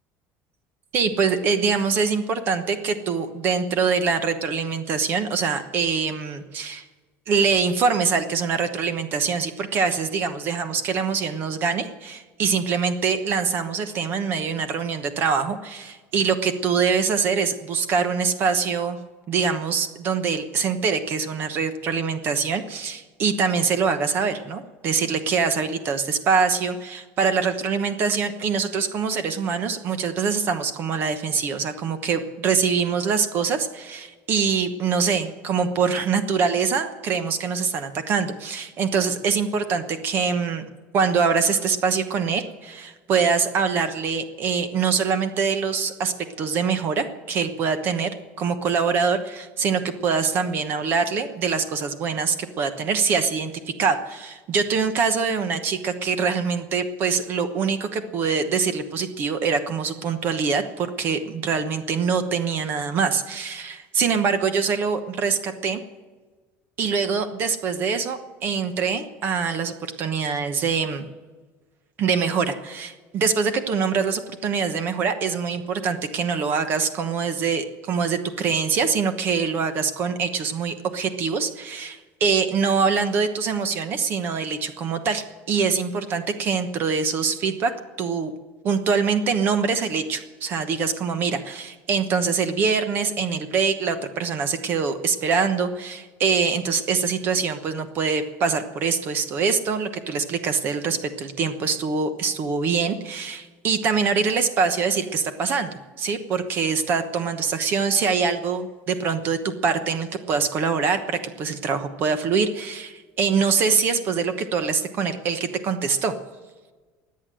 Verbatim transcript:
Sí, pues eh, digamos es importante que tú dentro de la retroalimentación, o sea, em, le informes al que es una retroalimentación, ¿sí? Porque a veces, digamos, dejamos que la emoción nos gane y simplemente lanzamos el tema en medio de una reunión de trabajo y lo que tú debes hacer es buscar un espacio, digamos, donde él se entere que es una retroalimentación y también se lo haga saber, ¿no? Decirle que has habilitado este espacio para la retroalimentación y nosotros como seres humanos muchas veces estamos como a la defensiva, o sea, como que recibimos las cosas y no sé, como por naturaleza creemos que nos están atacando. Entonces es importante que mm, cuando abras este espacio con él, puedas hablarle eh, no solamente de los aspectos de mejora que él pueda tener como colaborador, sino que puedas también hablarle de las cosas buenas que pueda tener si has identificado. Yo tuve un caso de una chica que realmente, pues lo único que pude decirle positivo era como su puntualidad, porque realmente no tenía nada más. Sin embargo, yo se lo rescaté y luego, después de eso, entré a las oportunidades de, de mejora. Después de que tú nombras las oportunidades de mejora, es muy importante que no lo hagas como desde, como desde tu creencia, sino que lo hagas con hechos muy objetivos, eh, no hablando de tus emociones, sino del hecho como tal. Y es importante que dentro de esos feedback tú puntualmente nombres el hecho, o sea, digas como, mira, entonces el viernes en el break la otra persona se quedó esperando, eh, entonces esta situación pues no puede pasar por esto, esto, esto, lo que tú le explicaste del respeto del tiempo estuvo, estuvo bien. Y también abrir el espacio a decir qué está pasando, ¿sí? ¿Por qué está tomando esta acción? Si hay algo de pronto de tu parte en el que puedas colaborar para que pues el trabajo pueda fluir. Eh, no sé si después de lo que tú hablaste con él, el que te contestó.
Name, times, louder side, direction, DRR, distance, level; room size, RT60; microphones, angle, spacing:
voice 1, 0.9-6.8 7.3-19.0 19.3-40.6 40.9-48.1 48.4-53.5 53.8-65.8 66.8-71.1 72.0-87.7 88.0-88.3 88.6-116.1, right 5 dB, 35° right, 10 dB, 1.0 m, -24 dB
22.0 x 8.5 x 7.7 m, 1.3 s
cardioid pair, 175°, 6 cm